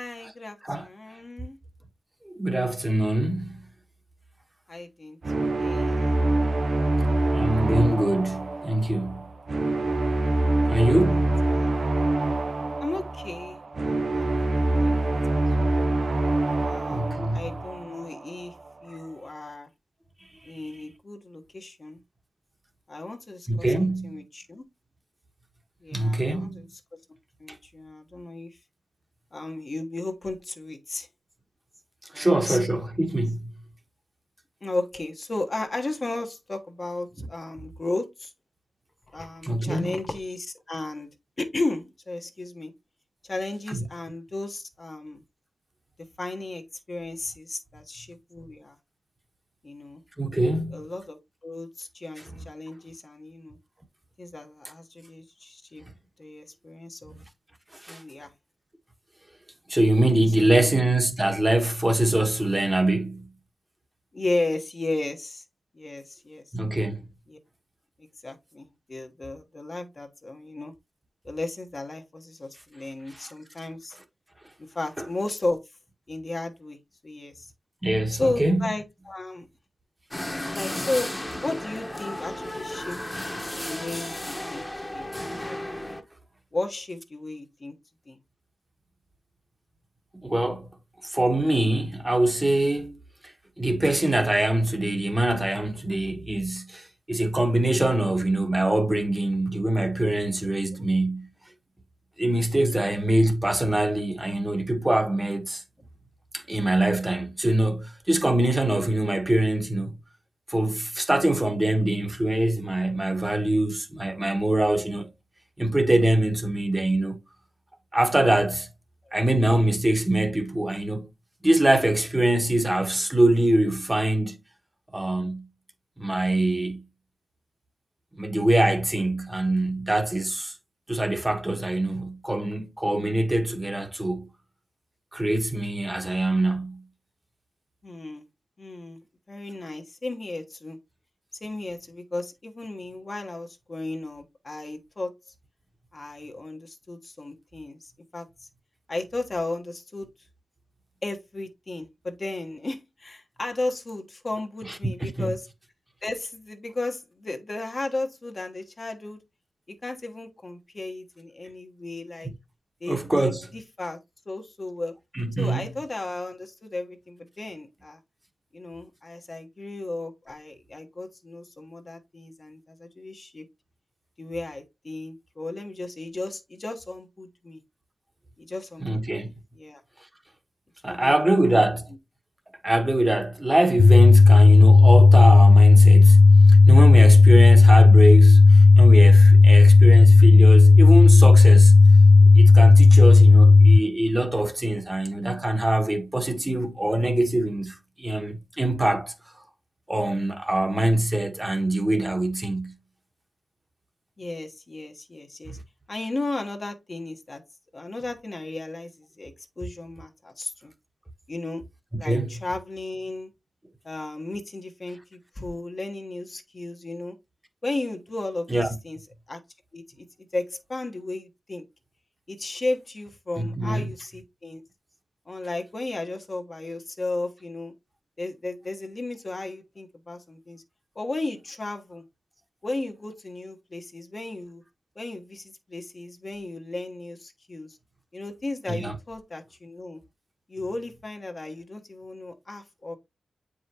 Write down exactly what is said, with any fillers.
Hi, good Hi, afternoon. good afternoon. How you doing today? I'm doing good. Thank you. Are you? I'm okay. I'm I'm I'm doing great as well. Um, I Okay. don't know if you are in a good location. I want to discuss Okay. something with you. Yeah, I Okay. want to discuss something with you. I don't know if um you'll be open to it, Sure, sure, right? sure. Hit me. Okay, so I, I just want us to talk about um growth, um, Okay. challenges and so excuse me, challenges and those um, defining experiences that shape who we are. You know, Okay. a lot of growth, cha- challenges, and you know things that actually shape the experience of who we are. So you mean the, the So lessons that life forces us to learn, Abby? yes, yes, yes, yes, Okay. yeah, exactly. The the the life that um, you know, the lessons that life forces us to learn. Sometimes in fact most of in the hard way, so yes. Yes. So Okay. like um like so what do you think actually shaped the way you think today? Like what shaped the way you think today? Well, for me, I would say the person that I am today, the man that I am today, is is a combination of you know my upbringing, the way my parents raised me, the mistakes that I made personally, and you know the people I've met in my lifetime. So, you know, this combination of, you know, my parents, you know, for starting from them, they influenced my my values, my, my morals, you know, imprinted them into me. Then, you know, after that, I made my own mistakes, met people, and you know, these life experiences have slowly refined um my the way I think, and that is those are the factors that you know com- culminated together to create me as I am now. Hmm. Hmm. Very nice. Same here too. Same here too. Because even me, while I was growing up, I thought I understood some things. In fact, I thought I understood everything, but then adulthood fumbled me because that's the, because the, the adulthood and the childhood, you can't even compare it in any way. Like Of they they course. differ so so well. So I Mhm. thought I understood everything, but then uh you know, as I grew up, I I got to know some other things, and it has actually shaped the way I think. Or let me just say, it just it just humbled me. It just humbled Okay. me. Yeah, it I really I agree with humbled that. me. I agree with that. Life events can, you know, alter our mindsets. You know, when we experience heartbreaks, when we have experience failures, even success, it can teach us, you know, a, a lot of things, and you know that can have a positive or negative in, um, impact on our mindset and the way that we think. Yes, yes, yes, yes. And you know, another thing is that another thing I realize is exposure matters too. You know, like Okay. traveling, uh, meeting different people, learning new skills. You know, when you do all of Yeah. these things, actually, it it, it expands the way you think. It shaped you from how you Mhm. see things. Unlike when you are just all by yourself, you know, there's there's, there's a limit to how you think about some things. But when you travel, when you go to new places, when you when you visit places, when you learn new skills, you know, things that you Yeah. thought that you know, you only find out that you don't even know half of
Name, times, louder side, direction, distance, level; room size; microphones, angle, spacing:
voice 1, 0.0-1.6 4.7-5.2 5.6-6.1 11.5-11.7 12.8-15.8 16.6-18.5 18.8-19.7 20.4-22.0 22.9-24.6 25.8-26.6 27.4-28.5 29.3-31.1 32.1-32.6 34.6-38.3 39.1-41.1 41.4-42.7 43.2-45.2 46.2-46.6 46.9-48.8 49.6-50.0 50.7-53.6 54.2-55.8 56.2-57.1 57.9-58.3 60.4-60.7 64.1-65.4 65.7-66.4 67.3-67.4 68.2-70.7 71.2-74.0 74.7-75.6 76.1-76.8 77.0-77.5 78.1-79.5 80.5-81.1 81.3-83.0 83.7-84.6 84.9-85.1 85.4-85.6 86.5-87.8 88.1-88.2 137.8-138.2 138.6-139.0 139.3-140.8 141.4-145.1 145.9-148.3 148.9-150.1 151.0-155.5 156.0-159.2 159.8-162.3 162.8-163.3 163.8-164.0 164.3-164.9 165.4-168.0 168.5-173.4 174.2-177.6 178.4-179.3 179.5-179.8 180.8-181.4 204.2-205.6 205.9-207.4 207.7-210.7 211.3-211.6 212.0-213.3 213.8-217.2 217.6-219.0 219.3-219.4 219.7-220.1 220.3-221.6 222.3-224.6 225.3-227.7 228.2-230.6 230.9-232.0 232.6-234.6 235.0-237.8 238.1-240.0 240.5-243.0, left 2 dB, 35° left, 1.2 m, -34 dB
voice 2, 2.2-3.6 7.3-9.3 10.7-11.3 16.9-17.4 23.5-24.2 25.9-26.6 32.1-33.5 37.2-37.3 39.4-40.0 43.7-43.8 50.2-50.8 52.2-52.5 57.7-58.0 59.7-63.3 66.5-67.0 73.1-73.3 75.0-75.1 77.8-78.6 90.2-90.7 91.0-93.0 93.6-101.3 102.2-105.6 106.3-109.9 110.5-115.1 115.6-117.2 117.9-118.7 119.1-121.0 121.4-124.4 124.9-125.5 126.0-126.8 128.2-130.6 130.9-134.3 135.1-136.8 154.7-155.3 162.2-162.3 162.9-163.5 165.1-165.7 178.8-179.3 180.8-181.9 182.6-186.2 186.5-191.7 192.3-199.1 199.9-202.7 205.4-205.6 212.0-212.4 218.5-218.8 223.4-223.9 238.7-239.0, right 1 dB, 15° right, 1.2 m, -24 dB
sound 1, 5.2-18.3, right 2 dB, 55° right, 0.6 m, -25 dB
sound 2, 80.1-86.0, left 1 dB, 15° left, 1.2 m, -34 dB
sound 3, 183.8-193.8, left 3 dB, 75° left, 0.3 m, -11 dB
8.7 x 5.0 x 2.8 m
wide cardioid pair, 130°, 0 cm